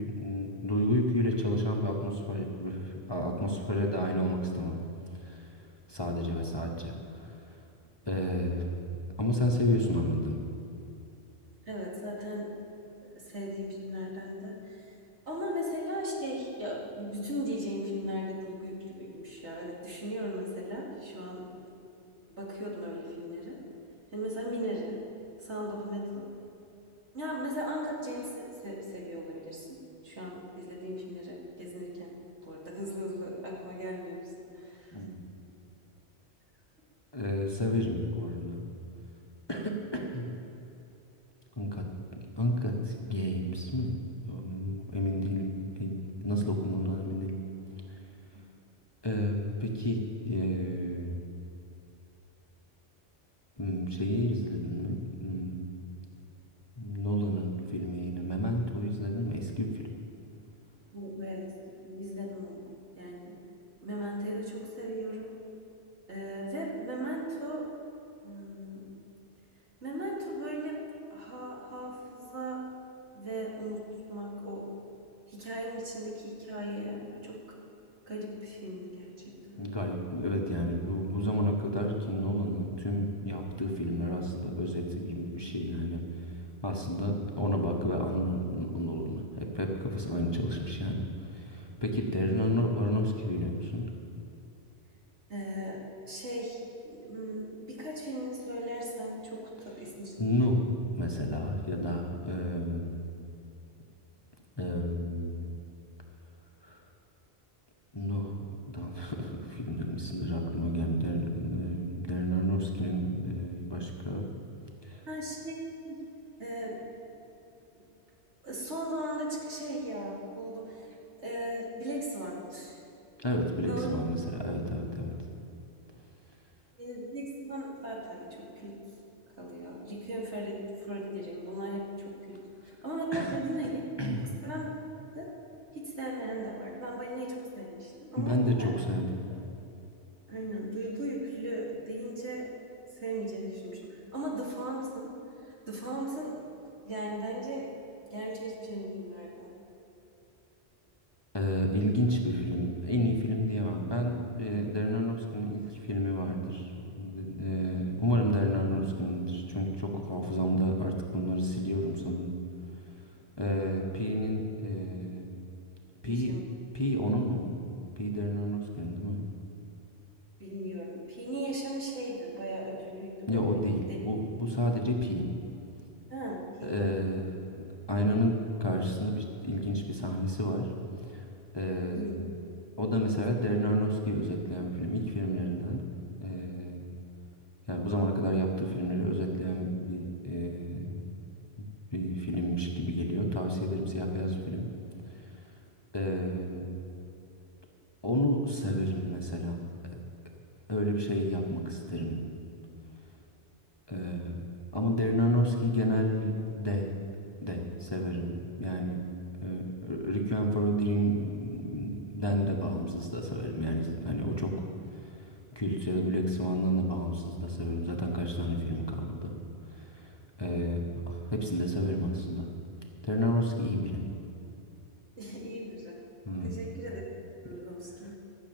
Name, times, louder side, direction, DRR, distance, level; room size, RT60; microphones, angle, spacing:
voice 1, 0.0-4.8 5.2-5.5 5.9-7.5 8.1-8.7 9.2-10.4 34.9-35.3 37.1-38.7 39.5-40.3 41.6-41.8 42.4-44.0 44.3-45.5 45.8-45.9 46.2-47.4 49.0-51.2 53.6-55.6 56.8-59.9 79.6-86.4 86.6-93.9 100.2-103.0 104.6-105.5 106.6-106.8 107.9-114.3 114.8-115.0 123.2-125.2 133.1-133.4 134.0-134.3 138.2-139.2 151.3-162.3 163.4-165.3 166.0-166.3 166.7-167.5 167.9-169.2 173.3-175.3 176.6-180.7 181.0-181.2 181.5-182.2 182.8-185.8 186.2-186.8 187.7-191.0 191.6-194.7 195.1-195.4 195.9-196.7 198.0-199.6 200.7-202.2 203.9-204.4 204.7-206.9 207.4-209.0 209.4-214.7 214.9-219.3 219.7-222.5 223.0-224.1 226.3-226.6, equal, 25° left, 1 dB, 1.0 m, -31 dB
voice 2, 11.7-12.5 13.0-14.9 15.3-21.5 22.3-23.6 24.1-25.0 25.4-26.3 27.1-29.8 30.0-32.2 32.4-34.2 34.5-35.0 60.9-61.5 61.8-63.4 63.8-65.3 66.1-67.7 68.2-69.0 69.8-70.8 71.1-72.7 73.1-74.7 75.3-77.4 78.1-79.7 95.3-95.8 96.1-100.4 115.1-115.6 115.8-116.0 116.4-116.8 117.7-117.8 118.4-121.0 121.2-122.8 123.7-123.9 126.8-128.8 129.4-132.4 132.8-133.8 134.2-134.7 135.1-135.3 135.7-138.8 140.3-142.5 142.9-145.1 145.4-146.4 146.9-147.7 148.1-149.5 166.0-166.5 170.4-173.4 173.9-174.0 176.1-176.8 181.9-182.1 220.9-221.0 225.2-226.0 226.4-227.0 227.4-228.2, equal, 75° right, -4 dB, 2.7 m, -37 dB
13.5 x 6.5 x 8.8 m, 2.8 s
omnidirectional pair, 1.2 m